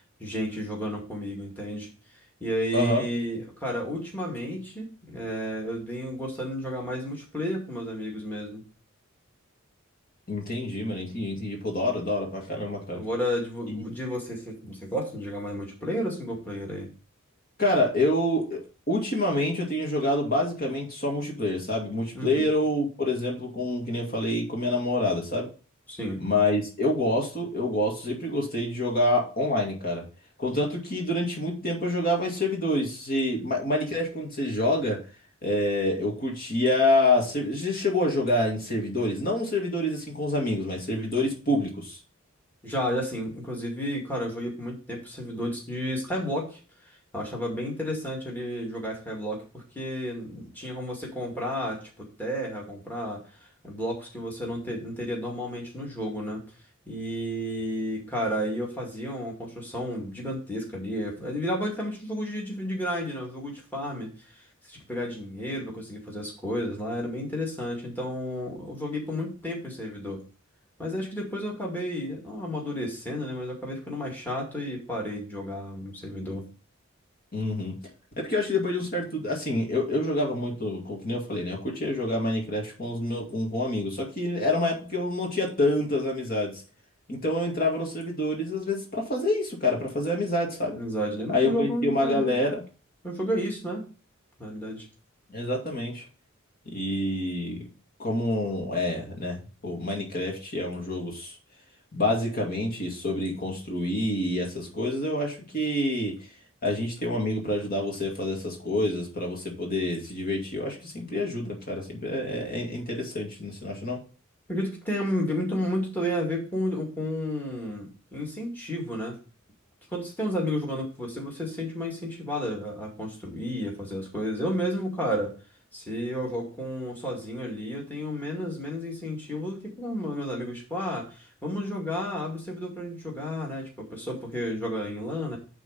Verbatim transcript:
gente jogando comigo, entende? E Aham. aí, cara, ultimamente, é, eu venho gostando de jogar mais multiplayer com meus amigos mesmo. Entendi, mano. Entendi, entendi. Pô, da hora, da hora pra caramba, cara. Agora, de, vo- E, de você, você você gosta de jogar mais multiplayer ou single player aí? cara, eu ultimamente eu tenho jogado basicamente só multiplayer, sabe? Multiplayer Uhum. ou, por exemplo, com, que nem eu falei, com minha namorada, sabe? Sim. Mas eu gosto, eu gosto, sempre gostei de jogar online, cara. Contanto que durante muito tempo eu jogava em servidores. Se, Ma- Minecraft, quando você joga, é, eu curtia. ser- Você chegou a jogar em servidores? Não servidores assim com os amigos, mas servidores públicos. Já, e assim, inclusive, cara, eu joguei por muito tempo servidores de Skyblock. Eu achava bem interessante ali jogar Skyblock porque tinha como você comprar, tipo, terra, comprar blocos que você não, ter, não teria normalmente no jogo, né? E, cara, aí eu fazia uma construção gigantesca ali. Ele virava basicamente um jogo de, de, de grind, né? Um jogo de farm. Você tinha que pegar dinheiro pra conseguir fazer as coisas lá, era bem interessante. Então, eu joguei por muito tempo em servidor. Mas acho que depois eu acabei, não amadurecendo, né? Mas eu acabei ficando mais chato e parei de jogar no servidor. Uhum. É porque eu acho que depois de um certo. Assim, eu, eu jogava muito, como que nem eu falei, né? Eu curtia jogar Minecraft com os meus, com, com amigos. Só que era uma época que eu não tinha tantas amizades. Então eu entrava nos servidores, às vezes, pra fazer isso, cara, pra fazer amizade, sabe? Amizade, né? Mas Aí o eu conheci uma jogo, galera. o jogo é isso, né? Na realidade. Exatamente. E como é, né? O Minecraft é um jogo s- basicamente sobre construir e essas coisas, eu acho que a gente tem um amigo para ajudar você a fazer essas coisas, para você poder se divertir, eu acho que sempre ajuda, cara. Sempre é, é- é interessante, não você não acha, não? Eu acredito que tem muito, muito também a ver com, com incentivo, né? Que quando você tem uns amigos jogando com você, você se sente mais incentivado a, a construir, a fazer as coisas. Eu mesmo, cara, se eu jogo com, sozinho ali, eu tenho menos, menos incentivo do que com meus amigos. Tipo, ah, vamos jogar, abre o servidor pra gente jogar, né? Tipo, a pessoa porque joga em LAN, né?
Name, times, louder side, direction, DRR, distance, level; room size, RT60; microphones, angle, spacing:
voice 1, 0.2-1.9 2.4-8.6 12.9-16.9 22.1-22.5 25.9-26.2 42.6-53.2 53.6-56.4 56.9-70.2 70.8-76.5 90.7-92.4 93.0-93.9 94.4-94.9 114.5-119.2 119.9-125.3 125.7-135.4, equal, 10° left, -1 dB, 2.2 m, -32 dB
voice 2, 2.7-3.1 10.3-13.0 13.7-13.9 17.6-25.5 26.2-30.0 30.4-35.0 35.4-42.0 77.3-77.7 78.2-86.5 87.1-90.8 91.3-92.6 95.3-96.0 96.7-97.6 98.0-101.4 101.9-106.1 106.6-114.0, left 1 dB, 45° left, 0 dB, 2.2 m, -27 dB
11.0 x 3.9 x 5.2 m, 0.35 s
head